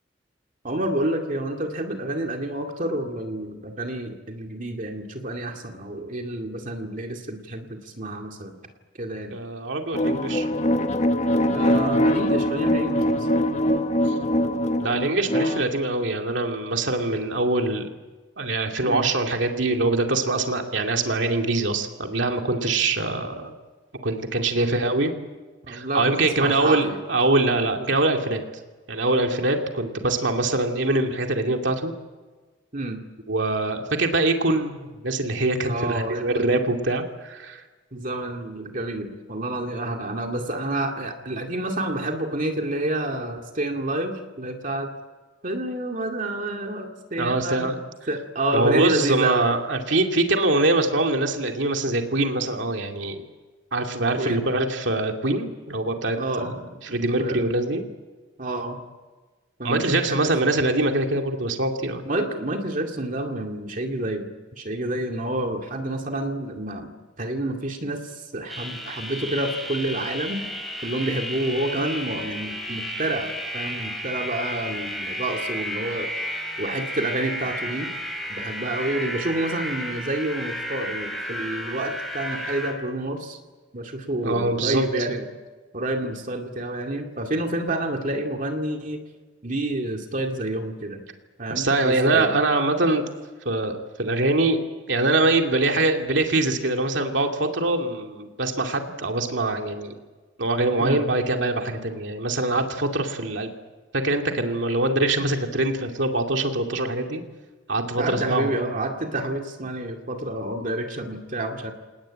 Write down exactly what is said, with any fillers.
عمر، بقول لك ايه، هو انت بتحب الاغاني القديمه اكتر ولا الاغاني الجديده؟ يعني بتشوف انهي احسن، او ايه ال- مثلا البلاي ليست اللي بتحب تسمعها مثلا كده يعني؟ آه، عربي ولا انجليش؟ آه، انجلش، خلينا انجلش مثلا. لا، الانجليش ماليش في القديم قوي. يعني انا مثلا من اول يعني ألفين وعشرة والحاجات دي اللي هو بدات اسمع اسمع يعني اسمع اغاني انجليزي. اصلا قبلها ما كنتش آه، ما كنت ما كانش ليا فيها قوي. لا، او كنت يمكن تسمع كمان اول شعبي. اول لا لا يمكن اول الفينات. يعني اول الفينات كنت بسمع مثلا امينيم الحاجات القديمه بتاعته. امم. وفاكر بقى ايكون الناس اللي هي كانت في الاغاني اه، الراب وبتاع. الزمن الجميل والله العظيم. انا أنا- بس انا القديم مثلا بحب اغنيه اللي هي Staying Alive، اللي هي بتاعت Staying اه س- Alive. اه، هو الاغنيه دي بص، لذيذه قوي. ما في في كام اغنيه بسمعهم من الناس القديمه مثلا زي كوين مثلا. اه يعني عارف عارف اللي كوين. عارف كوين اللي هو بقى بتاعت اه. آه، فريدي ميركوري اه. والناس دي. اه. ومايكل مفيش جاكسون مثلا من الناس القديمه كده كده برضه بسمعهم كتير قوي. مايك مايكل جاكسون ده م- مش هيجي زيه. مش هيجي زي ان هو حد مثلا، ما تقريبا ما فيش ناس حب حبته كده في كل العالم. كلهم بيحبوه، وهو كمان م- يعني مخترع، فاهم؟ مخترع بقى الرقص، واللي هو وحتة الأغاني بتاعته دي بحبها قوي. وبشوفه مثلا زيه في, في الوقت بتاعنا الحالي ده برونو مارس، اه بشوفه قريب بالظبط. يعني. قريب من الستايل بتاعه يعني. ففين وفين فعلا بتلاقي مغني ليه ستايل زيهم كده، بس فاهم؟ ليه يعني انا ستايل. انا عامه في في الاغاني. يعني انا ما ايه بلاقي حاجه بلاقي فيزز كده. لو مثلا بقعد فتره م- بسمع حد او بسمع يعني نوع اغاني معين، امم. بعد كده بقى حاجه تانية. يعني مثلا قعدت فتره في ال... فاكر انت كان لو وان دايركشن مثلا كانت ترند في ألفين وأربعتاشر تلتاشر الحاجات دي. قعدت فتره قعدت يا اسمعهم. حبيبي، اه قعدت انت يا حبيبي تسمعني فترة اون دايركشن وبتاع، مش عارف.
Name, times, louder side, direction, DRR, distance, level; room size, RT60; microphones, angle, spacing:
voice 1, 0.6-8.5 9.0-9.4 11.5-13.3 18.9-19.1 24.6-24.8 25.6-27.0 32.7-33.0 35.7-36.5 37.9-44.9 45.4-47.7 48.1-49.5 54.2-54.4 56.2-56.5 56.9-57.4 58.4-58.8 59.6-60.4 62.1-64.3 64.6-66.9 67.2-70.5 70.8-77.9 78.3-83.4 83.7-85.2 85.7-89.0 89.4-91.0 91.4-92.4 100.8-101.0 108.0-111.7, right 1 dB, 45° right, 3 dB, 2.3 m, -29 dB
voice 2, 9.3-10.5 14.0-14.1 14.8-17.9 18.4-23.5 24.0-25.1 25.7-28.4 28.9-31.9 33.3-37.6 47.2-47.8 48.5-53.2 53.7-56.5 56.9-57.8 59.6-62.0 84.2-84.9 91.5-93.0 93.4-99.9 100.4-103.5 104.0-107.2 107.7-108.5, right 2 dB, 70° right, 3 dB, 2.5 m, -23 dB
sound 1, 9.9-15.6, left 1 dB, 35° left, 1.2 m, -22 dB
sound 2, 68.5-82.7, equal, ahead, 4.8 m, -32 dB
27.5 x 19.0 x 8.8 m, 1.3 s
head